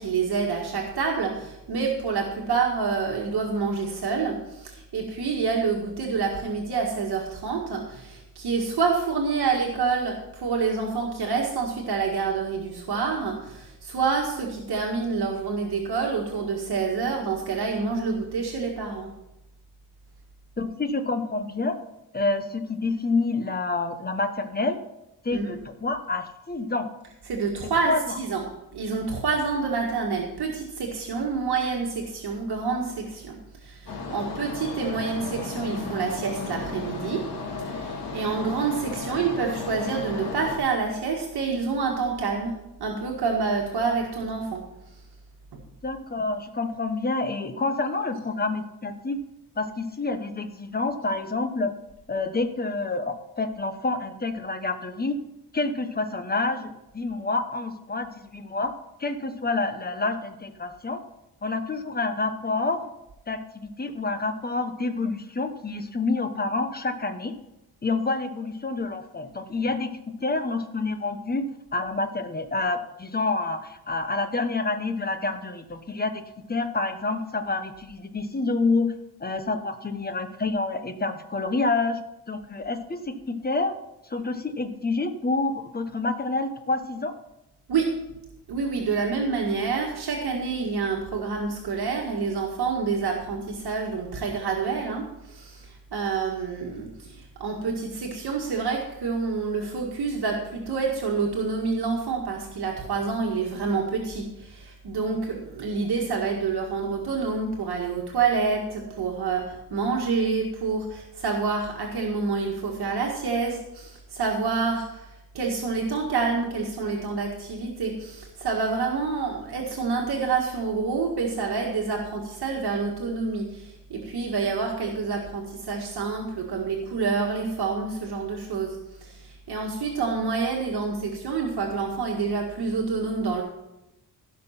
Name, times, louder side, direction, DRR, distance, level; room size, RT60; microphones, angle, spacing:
voice 1, 0.0-19.1 25.3-25.6 27.2-28.5 28.7-37.2 37.6-44.6 45.5-45.6 87.7-87.9 88.5-115.0 115.3-133.4, right 5 dB, 70° right, -1 dB, 1.9 m, -27 dB
voice 2, 20.6-21.8 22.1-24.8 25.2-26.9 27.9-28.2 45.8-49.2 49.6-51.7 52.1-55.2 55.5-58.7 59.0-61.0 61.4-62.8 63.3-67.3 67.8-69.9 70.2-71.4 71.7-76.2 76.5-78.9 79.2-82.0 82.3-83.7 84.1-87.1, left 3 dB, 25° left, 8 dB, 1.1 m, -28 dB
sound 1, 33.9-40.6, left 4 dB, 80° left, 2.8 m, -34 dB
16.0 x 6.1 x 5.8 m, 0.90 s
wide cardioid pair, 135°, 40 cm